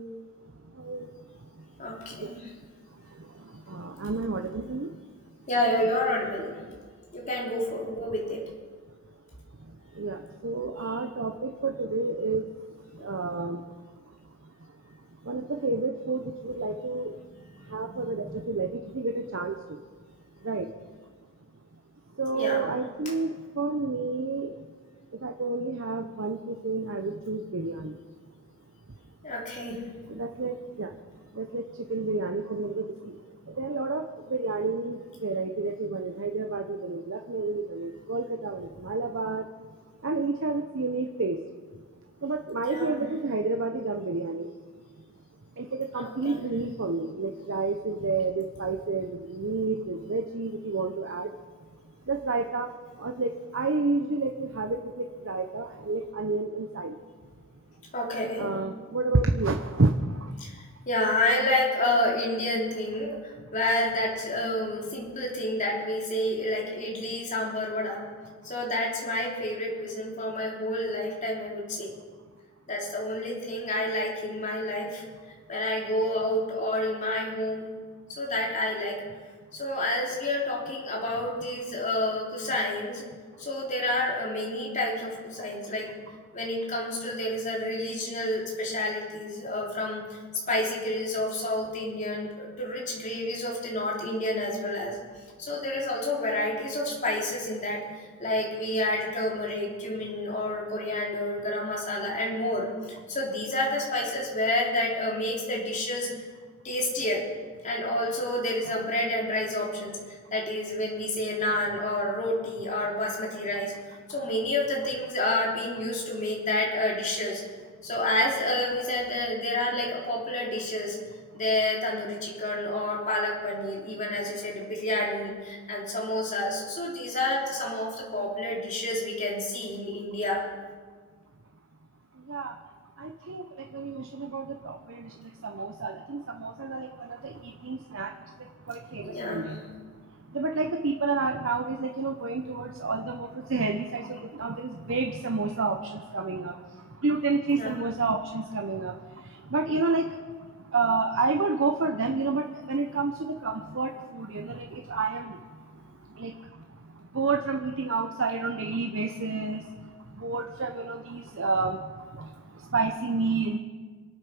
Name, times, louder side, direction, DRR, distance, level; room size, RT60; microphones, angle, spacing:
voice 1, 0.8-1.1 2.2-2.3 3.7-4.9 9.9-12.5 12.9-13.6 15.2-17.2 17.7-19.8 20.4-20.7 22.2-24.5 25.2-27.9 30.1-30.9 31.3-31.6 31.9-33.2 33.5-39.5 40.0-41.4 42.2-44.5 45.6-51.3 52.1-52.7 53.0-56.9 58.4-60.3 108.7-108.8 132.3-132.5 133.0-138.1 138.7-139.6 140.3-146.6 147.0-149.0 149.2-150.2 150.7-155.4 156.2-156.3 157.1-159.6 160.2-163.6, right 3 dB, 65° right, 5 dB, 0.8 m, -30 dB
voice 2, 1.8-2.5 5.5-6.6 7.1-8.4 10.8-11.0 13.0-13.1 17.3-18.4 22.3-22.8 29.2-29.9 42.6-43.1 46.0-46.6 49.4-49.5 57.9-58.5 60.4-60.6 60.9-68.0 68.4-71.9 72.7-75.0 75.5-77.7 78.2-79.0 79.5-83.1 83.4-85.9 86.3-90.2 90.5-95.0 95.4-97.8 98.2-106.1 106.6-107.3 107.6-117.4 117.8-121.0 121.3-130.4 139.0-139.6 147.5-147.9, left 1 dB, 35° left, -2 dB, 3.5 m, -29 dB
26.5 x 9.0 x 6.1 m, 1.5 s
head